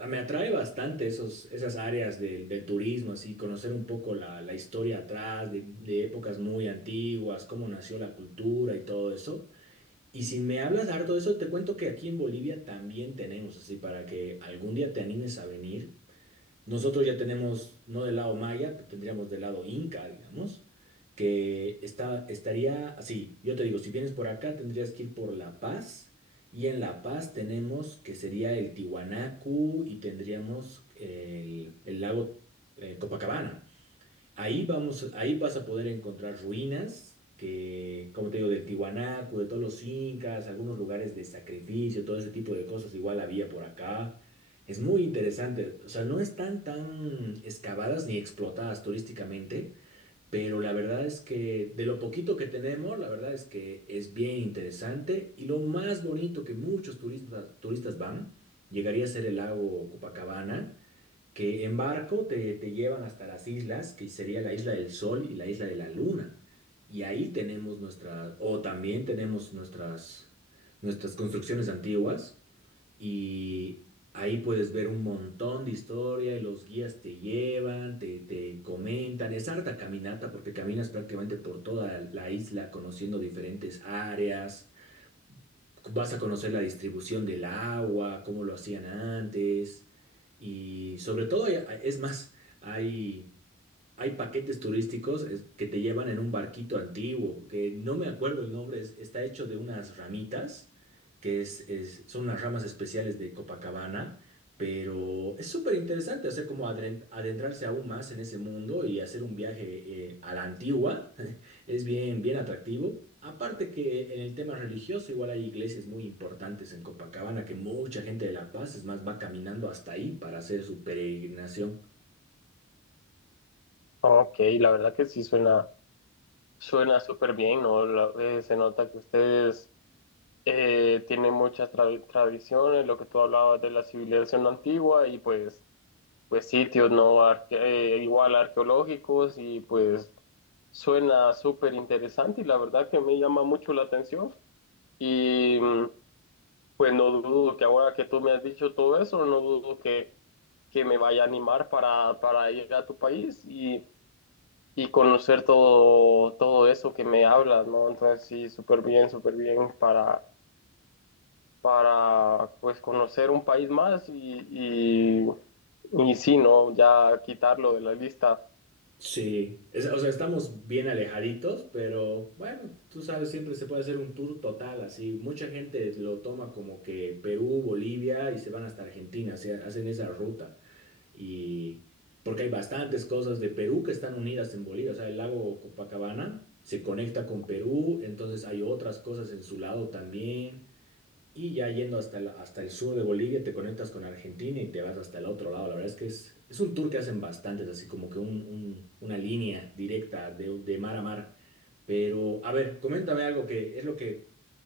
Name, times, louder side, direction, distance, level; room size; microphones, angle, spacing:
voice 1, 0.0-9.7 10.1-15.9 16.7-20.6 21.2-26.0 26.5-32.3 32.8-33.6 34.4-37.0 37.4-44.1 44.7-50.0 50.3-58.3 58.7-60.7 61.3-66.3 66.9-70.2 70.8-72.3 73.0-73.8 74.1-85.4 85.8-89.8 90.4-92.3 92.6-93.3 94.0-100.6 101.2-104.1 104.6-121.8 169.0-181.8 182.2-190.6 191.3-201.2 201.9-204.1, right 1 dB, 35° right, 4.8 m, -33 dB
voice 2, 124.0-125.7 126.6-129.6 130.5-135.5 136.3-140.1 140.7-144.3 145.0-145.9 146.8-150.1 150.7-153.8 154.8-160.2 161.6-165.4 165.9-168.4, left 5 dB, 90° left, 0.6 m, -23 dB
19.0 x 8.7 x 4.7 m
head